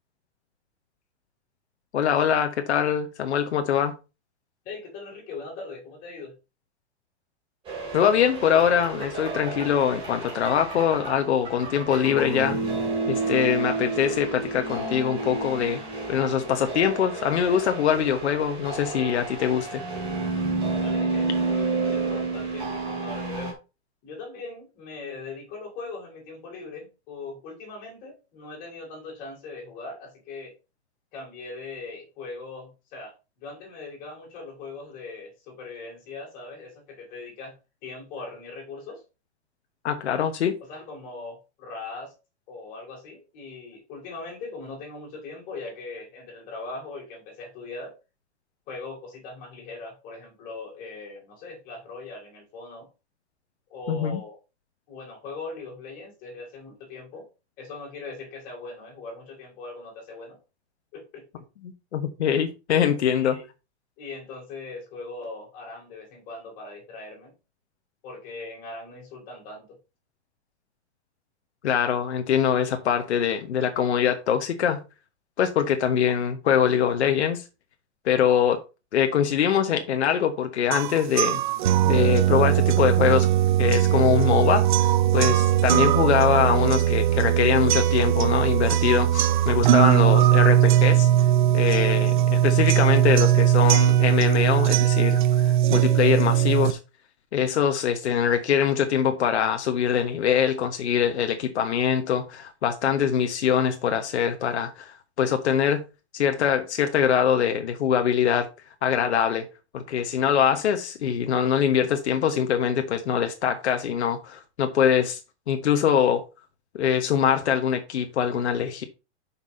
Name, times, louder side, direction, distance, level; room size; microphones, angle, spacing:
voice 1, 1.9-3.9 7.9-12.6 13.1-15.8 16.1-19.8 39.8-40.5 53.9-54.2 61.9-63.4 71.6-74.8 75.4-77.4 78.0-78.6 78.9-81.4 81.8-83.3 83.6-84.7 85.1-91.1 91.5-96.8 97.3-105.8 106.1-108.5 108.8-109.4 109.7-115.2 115.5-116.2 116.7-118.8, left 8 dB, 75° left, 1.3 m, -23 dB
voice 2, 4.6-6.3 20.8-23.5 24.0-30.5 31.1-37.5 37.8-39.0 40.6-42.1 42.5-47.9 48.7-52.9 53.7-54.4 54.9-57.3 57.6-60.4 60.9-61.2 63.1-63.4 64.0-67.3 68.0-69.8, left 3 dB, 25° left, 3.8 m, -40 dB
sound 1, 7.7-23.5, right 3 dB, 15° right, 2.6 m, -30 dB
sound 2, 80.7-96.7, right 12 dB, 45° right, 0.5 m, -20 dB
5.8 x 5.7 x 5.3 m
hypercardioid pair, 165°, 33 cm